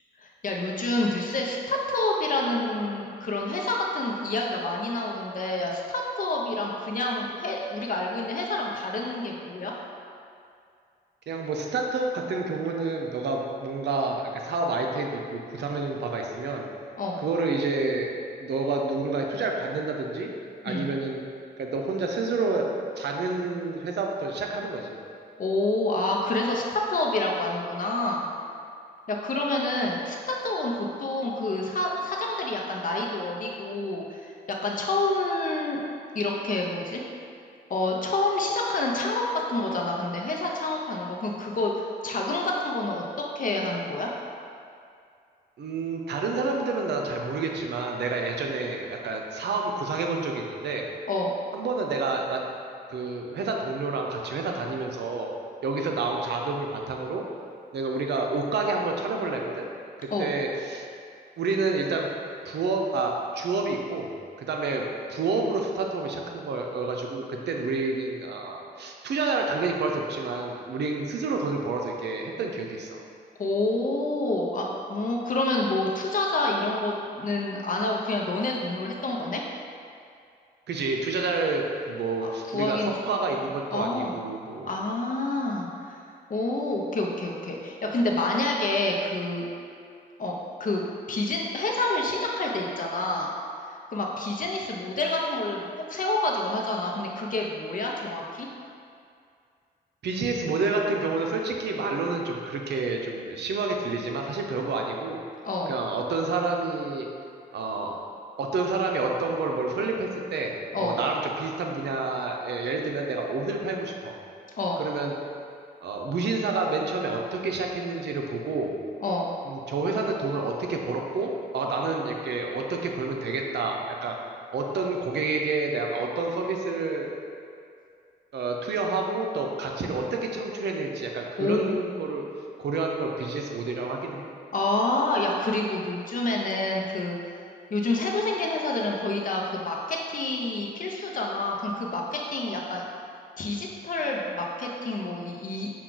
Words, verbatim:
야, 요즘 뉴스에 스타트업이라는 그런 회사 같은 이야기가 많이 나오던데, 야, 스타트업이랑 그냥 회, 우리가 알고 있는 회사랑 다른 게 뭐야? 그냥 뭐 스타트업 같은 경우는 너가 뭔가 약간 사업 아이템이 있고 구상하는 바가 있으면 어, 그거를 이제 너가 누군가의 투자를 받는다든지 응. 아니면은 그러니까 너 혼자 스스로 작은 회사부터 시작하는 거지. 오, 아, 그래서 스타트업이라고 하는구나. 야, 그러면은 스타트업은 보통 그 사, 사장들이 약간 나이도 어리고, 약간 처음, 이렇게 뭐지? 어, 처음 시작하는 창업 같은 거잖아. 근데 회사 창업하는 거. 그럼 그거 자금 같은 거는 어떻게 하는 거야? 음, 다른 사람들은 난 잘 모르겠지만 내가 예전에 약간 사업을 구상해 본 적이 있는데 어, 한 번은 내가 나 그 회사 동료랑 같이 회사 다니면서 여기서 나온 자금을 바탕으로 내가 우리가 옷가게 한번 차려볼라 했거든. 어, 그때 우리는 일단 부업, 아, 주업이 있고, 그 다음에 부업으로 스타트업을 시작한 거여가지고, 그땐 우리는, 어, 투자를 당연히 구할 수 없지만, 우린 스스로 돈을 벌어서 이렇게 했던 기억이 있어. 오, 아, 어, 그러면 뭐 투자자 이런 거는 안 하고 그냥 너네 돈으로 했던 거네? 그지? 투자자를, 뭐, 아, 우리가 구하긴 좀, 성과가 있는 것도 어, 아니고, 뭐, 아, 오, 오케이, 오케이, 오케이. 야, 근데 만약에 그, 어, 그 비즈니, 회사를 시작할 때 있잖아. 그 막 비즈니스 모델 같은 걸 꼭 세워가지고 하잖아. 근데 그게 뭐야, 정확히? 비즈니스 모델 같은 경우는 솔직히 말로는 좀 그렇게 좀 심하게 들리지만 사실 별거 아니고 그냥 어, 어떤 사람이 어 어떤 사람이 어떤 걸 뭘 설립했을 때 어 어, 나랑 좀 비슷한 분야에 예를 들면 내가 옷을 팔고 싶어. 어, 그러면 어 무신사가 맨 처음에 어떻게 시작했는지를 보고 어, 음, 저 회사는 돈을 어떻게 벌었고 아 나는 이렇게 어떻게 벌면 되겠다. 약간 어떤 고객에게 내가 어떤 서비스를 어, 투여하고 또 가치를 어떻게 창출해낼지 약간 그런 오. 거를 고려하는 걸 비즈니스 모델이라고 하긴 해. 아, 야, 그리고 요즘에는 그, 요즘 새로 생긴 회사들은 거의 다 그 마케팅이 필수잖아. 그럼 그 마케팅이 약간 디지털 마케팅 뭐, 이,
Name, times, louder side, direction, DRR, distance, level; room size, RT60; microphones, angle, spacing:
voice 1, 0.2-9.7 17.0-17.2 20.6-20.9 25.4-28.3 29.1-35.8 36.1-37.0 37.7-44.1 51.1-51.4 60.1-60.3 73.4-79.4 82.2-83.1 83.7-84.1 84.7-86.0 86.3-89.4 90.2-93.3 93.9-95.6 95.9-98.5 105.5-105.7 110.7-111.0 114.6-114.8 119.0-119.3 131.4-131.8 134.5-137.2 137.7-142.9 143.4-145.7, left 2 dB, 50° left, 0 dB, 0.6 m, -28 dB
voice 2, 11.3-16.7 17.2-20.3 20.6-21.2 21.6-22.7 23.0-25.0 45.6-50.9 51.5-52.4 52.9-55.3 55.6-57.2 57.7-59.7 60.0-60.8 61.4-62.1 62.4-64.1 64.4-73.0 80.7-84.7 100.0-105.2 105.7-107.1 107.5-108.0 108.4-110.5 110.8-114.1 114.8-115.1 115.8-118.7 119.4-124.2 124.5-127.1 128.3-132.2 132.6-134.3, right 3 dB, 85° right, 2 dB, 0.5 m, -29 dB
5.8 x 2.3 x 3.8 m, 2.4 s
cardioid pair, 80°, 17 cm